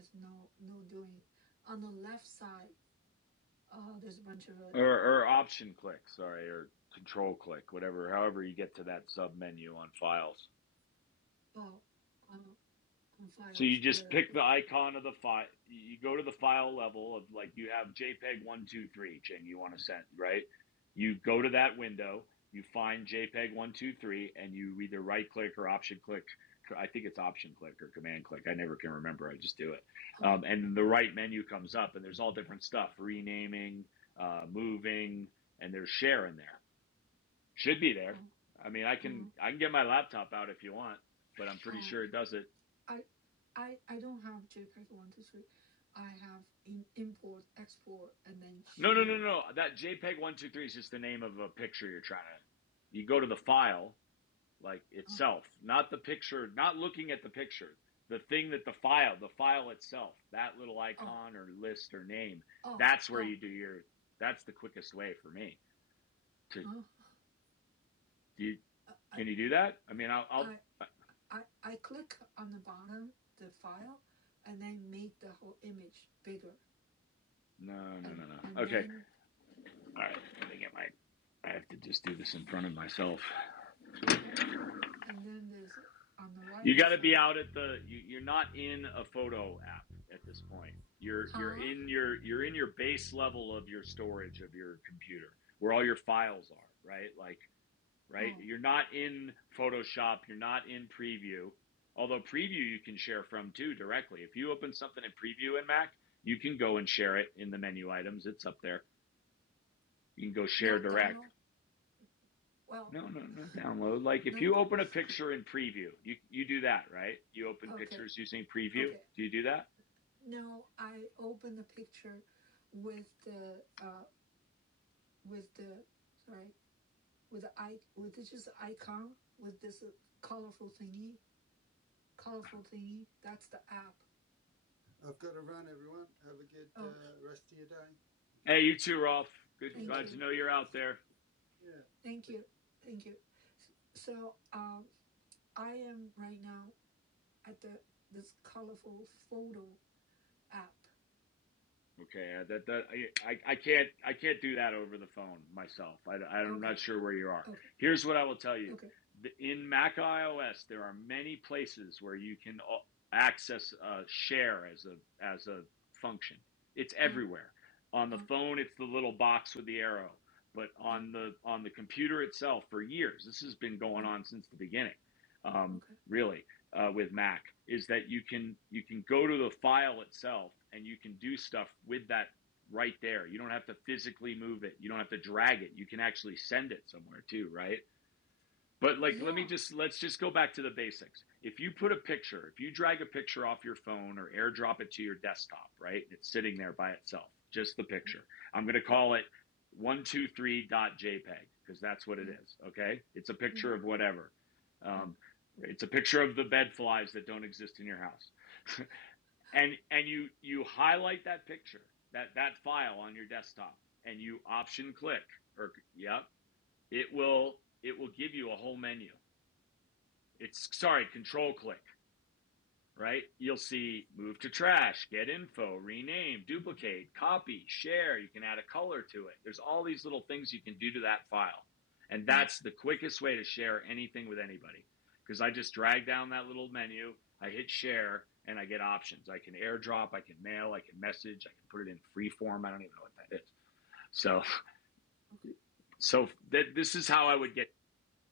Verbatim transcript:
no no doing. On the left side, uh, there's a bunch of uh, or, or option click, sorry, or control click, whatever. However, you get to that sub menu on files. Oh, on, on files. So you just yeah. pick the icon of the file. You go to the file level of like you have JPEG one two three, Ching. You want to send right? You go to that window. You find JPEG one two three, and you either right click or option click. I think it's option click or command click. I never can remember. I just do it. Um, and the right menu comes up, and there's all different stuff, renaming, uh, moving, and there's share in there. Should be there. I mean, I can I can get my laptop out if you want, but I'm pretty um, sure it does it. I I I don't have JPEG one two three. I have in import, export, and then share. No, no, no, no. That JPEG one two three is just the name of a picture you're trying to. You go to the file. Like itself, oh. not the picture, not looking at the picture, the thing that the file, the file itself, that little icon oh. or list or name, oh. that's where oh. you do your, that's the quickest way for me. To, oh. do you, can I, you do that? I mean, I'll, I'll I, I, I click on the bottom, the file, and then make the whole image bigger. No, no, and, no, no. Okay. Then, all right. Let me get my, I have to just do this in front of myself. And then there's on the right. You got to be out at the. You, you're not in a photo app at this point. You're huh? you're in your you're in your base level of your storage of your computer, where all your files are. Right, like, right. Oh. You're not in Photoshop. You're not in Preview. Although Preview you can share from too directly. If you open something in Preview in Mac, you can go and share it in the menu items. It's up there. You can go share no, direct. No. Well, no, no, no download. Like if no, you open a picture in Preview, you you do that, right? You open okay. pictures using Preview. Okay. Do you do that? No, I open the picture with the uh, with the sorry, with the i with this just icon with this colorful thingy, colorful thingy. That's the app. I've got to run, everyone. Have a good oh. uh, rest of your day. Hey, you too, Rolf. Good, Thank glad you. to know you're out there. Yeah. Thank you. Thank you. So um, I am right now at the this colorful photo app. Okay, uh, that that I, I can't I can't do that over the phone myself. I, I'm okay. not sure where you are. Okay. Here's what I will tell you. Okay. In Mac iOS, there are many places where you can access uh, share as a as a function. It's everywhere. Mm-hmm. On the phone, it's the little box with the arrow. But on the on the computer itself, for years, this has been going on since the beginning. Um, okay. Really, uh, with Mac, is that you can you can go to the file itself and you can do stuff with that right there. You don't have to physically move it. You don't have to drag it. You can actually send it somewhere too, right? But like, yeah. let me just let's just go back to the basics. If you put a picture, if you drag a picture off your phone or AirDrop it to your desktop, right? It's sitting there by itself, just the picture. I'm going to call it one two three dot JPEG because that's what it is. Okay, it's a picture of whatever. Um, it's a picture of the bed flies that don't exist in your house, and and you you highlight that picture, that that file on your desktop, and you option click or yep, it will it will give you a whole menu. It's sorry, control click. Right? You'll see move to trash, get info, rename, duplicate, copy, share. You can add a color to it. There's all these little things you can do to that file. And that's the quickest way to share anything with anybody. Because I just drag down that little menu, I hit share, and I get options. I can AirDrop, I can mail, I can message, I can put it in freeform. I don't even know what that is. So, so th- this is how I would get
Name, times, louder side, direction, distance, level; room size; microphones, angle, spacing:
voice 1, 0.0-2.7 3.7-4.8 11.5-11.8 12.3-12.5 13.2-14.4 30.1-30.4 38.1-38.3 39.0-39.3 41.7-41.9 42.9-43.0 43.5-49.2 55.0-55.2 61.0-61.2 62.6-62.8 63.1-63.3 66.6-67.1 68.9-69.2 70.4-70.6 71.3-73.1 73.4-74.0 74.4-76.6 78.0-79.0 84.0-84.3 85.0-85.9 86.2-87.2 91.3-91.8 98.1-98.4 110.6-111.3 112.7-112.9 113.3-113.6 114.3-114.5 117.7-118.0 118.7-119.0 120.2-124.1 125.2-125.8 126.3-126.5 127.3-129.9 130.2-131.2 132.2-133.9 136.7-137.0 139.7-140.2 142.0-142.4 142.8-144.9 145.5-146.7 147.4-147.8 148.1-149.8 150.5-150.9 156.4-156.8 157.4-157.6 158.7-158.9 167.0-167.2 168.1-168.3 170.9-171.1 173.9-174.1 175.7-175.8 189.1-189.6 198.0-198.1 198.9-199.0 202.2-202.4 203.5-203.7 204.9-205.1 208.9-209.0 209.4-209.6 232.3-232.5 245.3-245.4, right 3 dB, 50° right, 1.1 m, -49 dB
voice 2, 4.7-10.5 13.5-20.4 21.0-22.2 22.5-26.4 26.6-33.8 34.2-35.3 35.6-36.6 37.6-38.2 38.6-41.0 41.4-42.4 48.8-52.4 52.9-53.9 54.6-57.7 58.1-62.4 62.8-63.8 64.2-65.5 66.5-66.6 68.4-68.6 69.2-70.5 77.6-78.9 79.6-80.9 81.4-85.1 86.6-89.8 90.1-90.2 90.5-90.7 91.0-95.3 95.6-96.5 96.8-97.4 98.1-101.5 102.0-105.9 106.2-108.8 110.2-111.1 112.9-118.9 119.2-119.6 138.5-139.3 139.6-140.9 152.0-157.5 157.8-158.7 159.2-162.8 163.1-165.7 166.0-166.4 166.8-167.4 167.9-170.2 170.5-174.9 175.4-175.8 176.1-176.4 176.7-177.4 177.7-182.3 182.7-187.8 188.8-191.1 191.4-199.3 199.7-204.3 204.8-205.1 205.6-209.1 209.5-211.8 212.1-213.7 214.0-216.3 216.9-217.6 217.8-219.1 220.4-221.8 223.0-231.6 232.1-232.6 232.8-234.8 235.3-237.1 237.4-243.4 243.9-244.6 245.4-245.5 246.0-247.6, left 8 dB, 50° left, 0.3 m, -35 dB
sound 1, 87.4-94.4, equal, 15° right, 0.6 m, -53 dB
voice 3, 134.9-138.0 138.4-138.6 139.7-140.1 140.5-140.6 141.6-141.9, right 2 dB, 75° right, 1.1 m, -52 dB
4.2 x 2.1 x 3.5 m
head